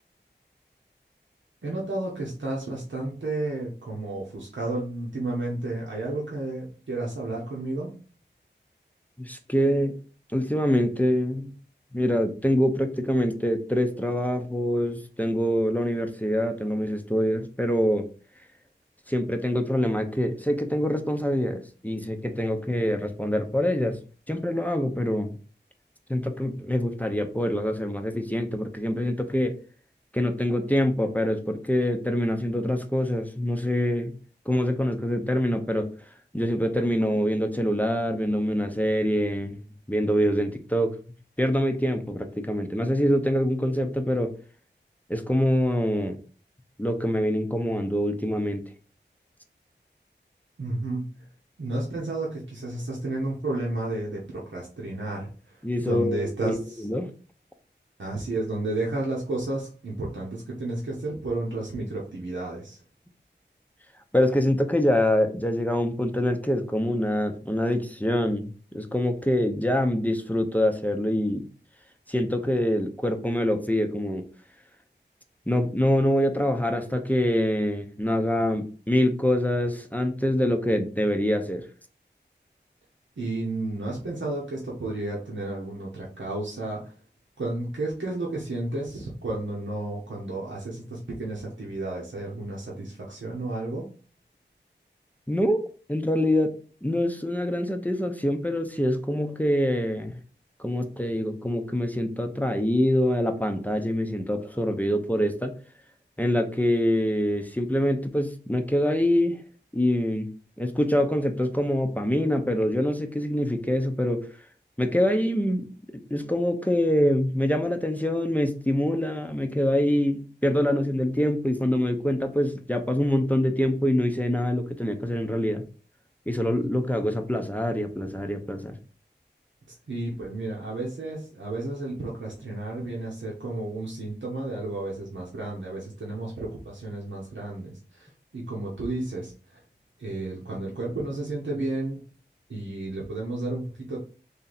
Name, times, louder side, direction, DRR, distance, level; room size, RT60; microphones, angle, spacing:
voice 1, 1.6-7.9 50.6-51.2 51.6-56.8 58.0-62.8 83.2-86.9 87.4-93.9 129.7-139.6 140.0-142.0 142.5-144.0, right 2 dB, 90° right, -4 dB, 0.9 m, -32 dB
voice 2, 9.2-10.0 10.3-11.5 11.9-18.0 19.1-24.0 24.3-25.3 26.1-29.6 30.1-34.1 34.5-35.9 36.3-39.6 39.9-41.0 41.4-44.4 45.1-46.2 46.8-48.6 55.6-57.1 64.1-71.4 72.1-74.3 75.5-81.7 95.3-96.6 96.8-100.2 100.6-105.6 106.2-109.4 109.7-110.3 110.6-114.3 114.8-125.6 126.3-128.7, equal, 10° left, 6 dB, 0.5 m, -25 dB
3.3 x 2.7 x 4.0 m, 0.38 s
wide cardioid pair, 55°, 19 cm